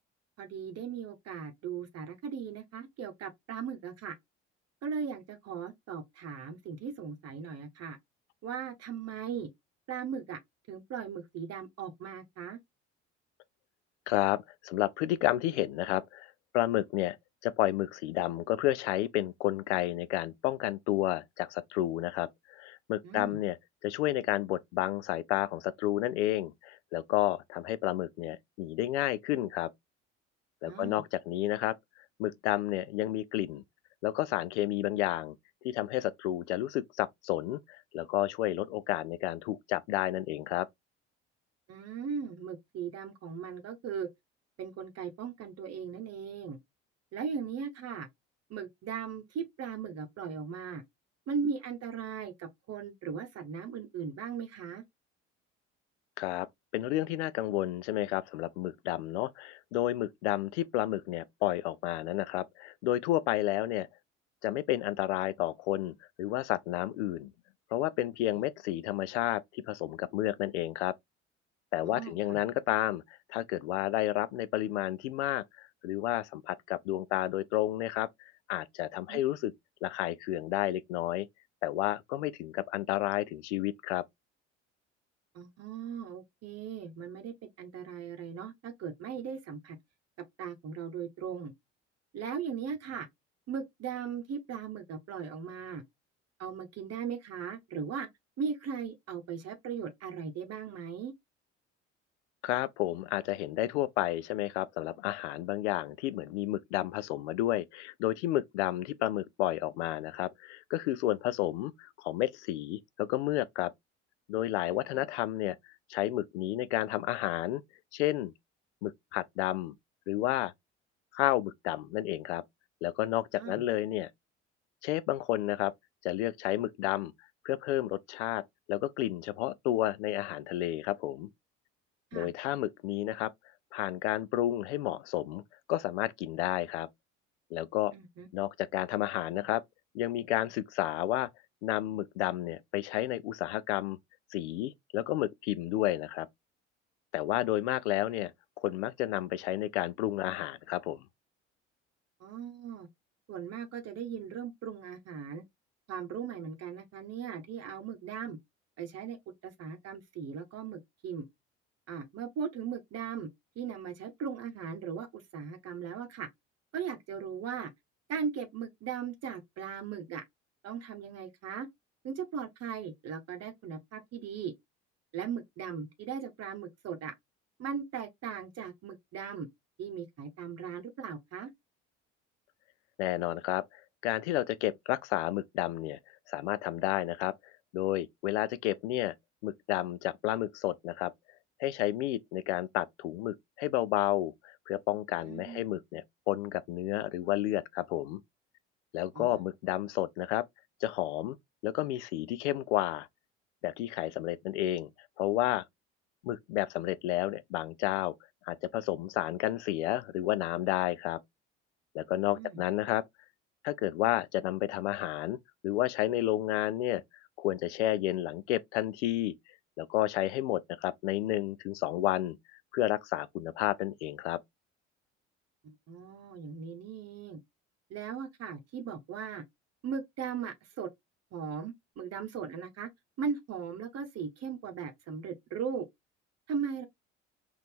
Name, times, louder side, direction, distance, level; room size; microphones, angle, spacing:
voice 1, 0.4-4.1 4.8-8.0 8.4-9.5 9.9-10.4 10.7-12.6 23.0-23.4 30.7-31.0 41.7-44.1 44.6-46.6 47.1-48.1 48.5-50.8 51.3-54.8 71.8-72.4 79.1-79.2 85.3-89.8 90.4-91.5 92.1-93.1 93.5-95.8 96.4-98.1 98.4-101.1 114.7-115.1 123.4-123.6 132.1-132.3 137.9-138.3 152.2-152.9 153.3-155.4 155.9-158.4 158.8-159.2 159.4-161.3 161.9-163.3 163.6-166.3 166.7-167.7 168.1-170.2 170.6-171.7 172.0-174.5 175.1-177.1 177.6-179.5 179.8-181.5 195.2-195.8 199.1-199.4 212.2-212.6 225.6-227.4 227.9-229.4 229.8-230.9 231.3-232.9 233.2-235.9 236.5-236.8, right 7 dB, 45° right, 0.9 m, -38 dB
voice 2, 14.1-16.3 16.5-17.2 17.4-23.6 23.8-29.7 30.6-31.8 32.2-33.6 34.0-35.4 35.6-37.6 37.9-40.7 56.2-56.5 56.7-63.9 64.4-67.3 67.7-70.9 71.7-73.0 73.3-78.1 78.5-79.5 79.8-81.3 81.6-84.0 102.4-113.7 114.3-115.6 115.9-117.6 117.9-118.3 118.8-119.7 120.1-120.5 121.1-122.4 122.8-124.1 124.8-125.7 126.0-127.1 127.4-128.4 128.7-131.3 132.1-133.3 133.7-135.4 135.7-136.9 137.5-137.9 138.3-139.6 139.9-141.3 141.6-144.0 144.3-146.3 147.1-148.3 148.6-151.0 183.0-183.6 184.0-186.0 186.3-187.3 187.7-189.1 189.4-191.1 191.6-198.2 198.9-200.4 200.8-201.4 201.6-203.1 203.6-204.9 205.2-205.6 206.2-208.1 208.4-211.2 211.9-213.0 213.6-215.4 215.6-217.0 217.4-219.4 219.8-222.4 222.7-224.4, left 14 dB, 75° left, 0.5 m, -31 dB
4.1 x 2.6 x 3.3 m
hypercardioid pair, 60°, 34 cm